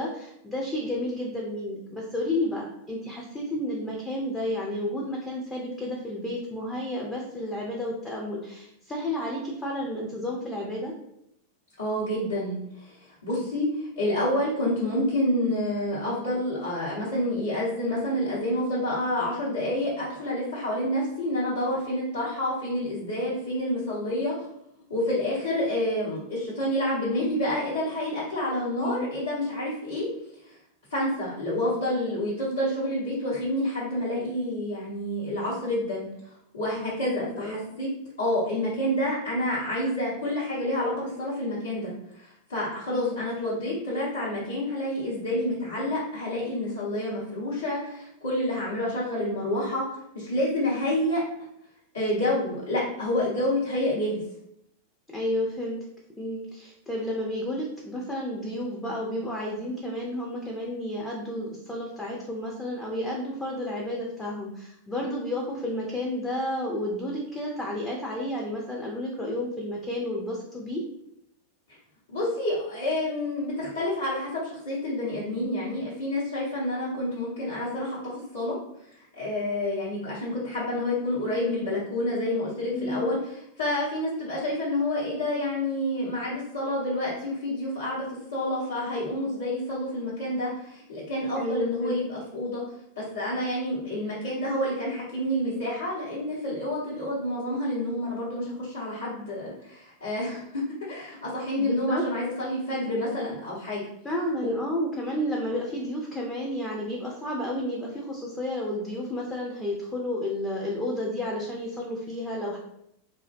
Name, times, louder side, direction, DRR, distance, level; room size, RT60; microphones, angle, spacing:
voice 1, 0.0-10.9 28.6-29.1 37.0-37.6 42.9-43.2 55.1-55.8 56.2-70.8 82.7-83.1 91.4-92.0 101.6-102.0 104.0-112.6, left 1 dB, 15° left, -3 dB, 0.4 m, -31 dB
voice 2, 11.8-24.3 24.9-30.1 30.9-36.1 36.5-37.9 38.2-51.2 51.9-54.2 72.1-78.0 78.3-78.5 79.1-83.2 83.6-92.6 93.0-100.6 100.9-103.8 104.4-104.5, left 1 dB, 75° left, -11 dB, 0.8 m, -28 dB
2.4 x 2.1 x 2.5 m, 0.76 s
figure-of-eight pair, 90°, 0 cm